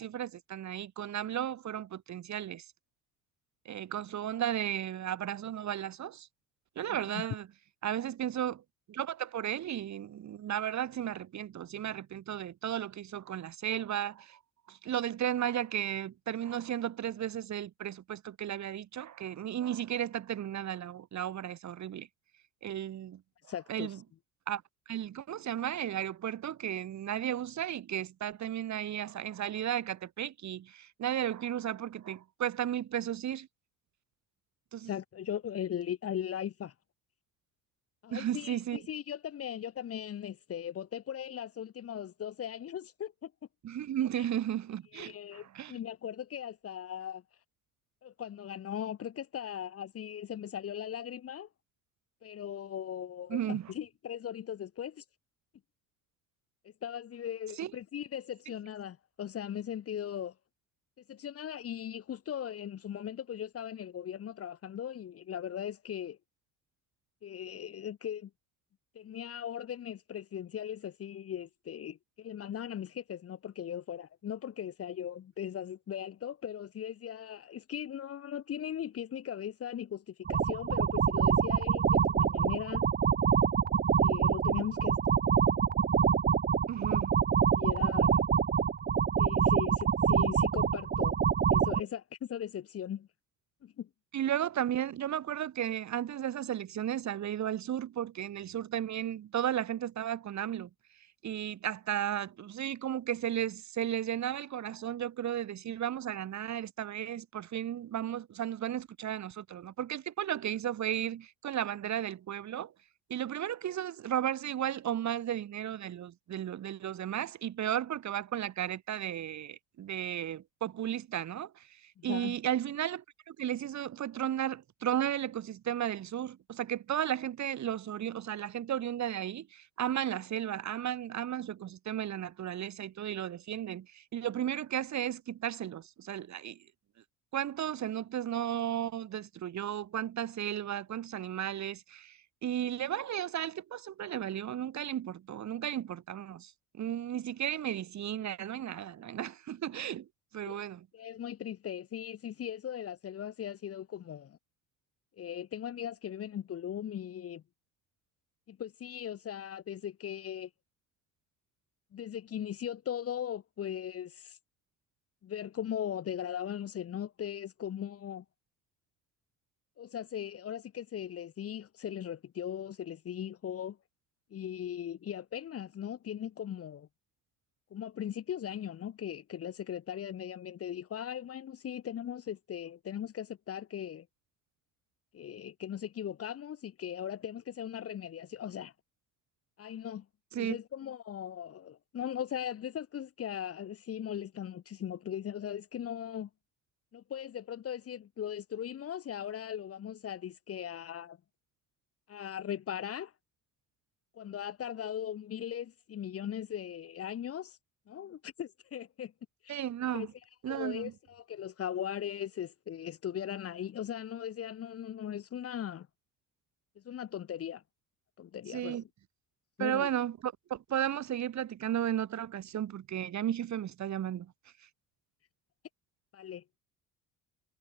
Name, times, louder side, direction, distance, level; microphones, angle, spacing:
voice 1, 0.0-2.6 3.6-6.3 6.8-7.5 7.8-8.6 8.9-14.4 14.7-22.1 22.6-23.2 23.7-24.0 24.5-33.5 34.7-34.9 38.1-38.8 43.6-45.8 53.3-53.7 57.6-57.7 86.7-87.2 94.1-100.7 101.2-112.7 113.1-136.6 137.3-150.1 150.3-150.9 190.3-190.6 209.5-210.1 210.4-210.9 218.5-218.8 219.6-224.3, right 11 dB, 55° right, 3.0 m, -34 dB
voice 2, 23.5-23.9 34.9-36.7 38.0-43.3 44.9-47.2 48.0-51.5 52.2-55.0 56.8-60.3 61.1-66.2 67.2-68.3 68.9-82.8 84.0-85.0 87.6-88.2 89.2-91.2 91.5-93.1 93.6-93.9 122.0-122.3 150.5-150.6 150.9-154.4 155.2-157.4 158.5-160.5 161.9-164.4 165.2-168.2 169.8-173.8 174.3-176.9 177.7-184.1 185.1-188.7 189.6-190.0 190.4-196.3 196.9-201.2 202.1-203.1 204.2-207.6 207.9-209.1 209.4-209.5 209.9-210.1 210.5-215.9 216.8-217.6 218.2-218.8 219.6-219.9 226.1-226.4, left 9 dB, 45° left, 1.1 m, -39 dB
sound 1, 80.2-91.8, right 7 dB, 25° right, 0.8 m, -26 dB
supercardioid pair, 80°, 34 cm